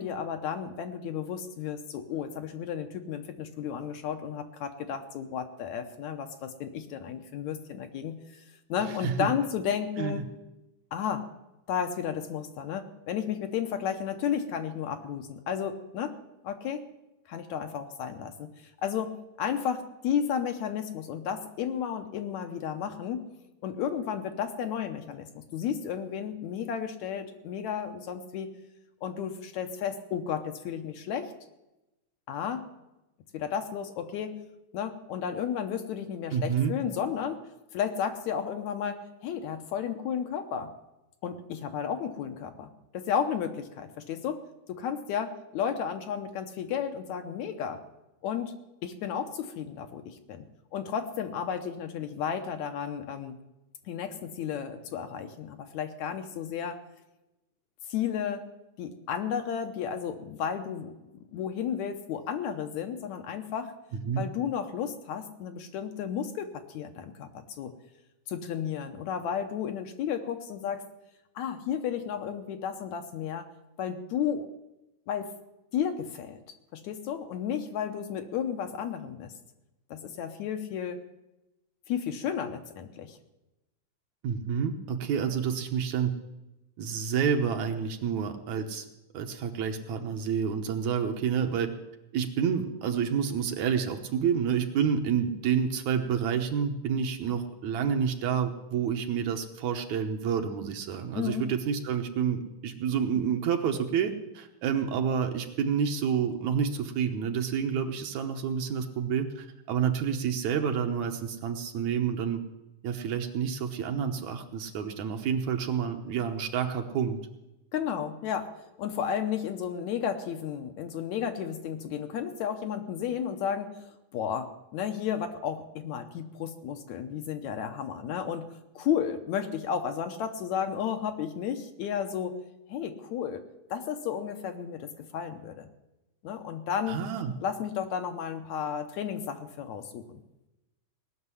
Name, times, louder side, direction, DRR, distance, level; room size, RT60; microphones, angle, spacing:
voice 1, 0.0-8.4 8.7-10.2 10.9-11.3 11.7-16.1 16.4-16.9 17.3-23.2 23.6-28.5 29.0-31.3 32.3-32.7 33.3-34.4 34.7-37.4 37.7-40.7 41.2-44.4 44.7-47.8 48.2-50.5 50.7-53.4 53.9-56.8 57.9-58.4 58.8-60.9 61.3-63.7 64.2-67.3 67.6-67.7 68.3-70.8 71.4-73.5 73.8-74.5 75.1-75.3 75.7-76.4 76.7-79.3 79.9-81.0 81.9-83.2 101.1-101.4 117.7-128.5 128.8-132.3 132.7-133.4 133.7-135.7 136.2-137.0 137.4-140.2, left 8 dB, 70° left, 6 dB, 2.2 m, -33 dB
voice 2, 36.3-36.7 63.9-64.2 84.2-86.1 86.8-88.9 89.1-91.7 92.1-112.4 112.8-117.2 136.9-137.3, right 7 dB, 70° right, 5 dB, 2.3 m, -29 dB
18.5 x 6.6 x 9.7 m, 0.95 s
omnidirectional pair, 3.7 m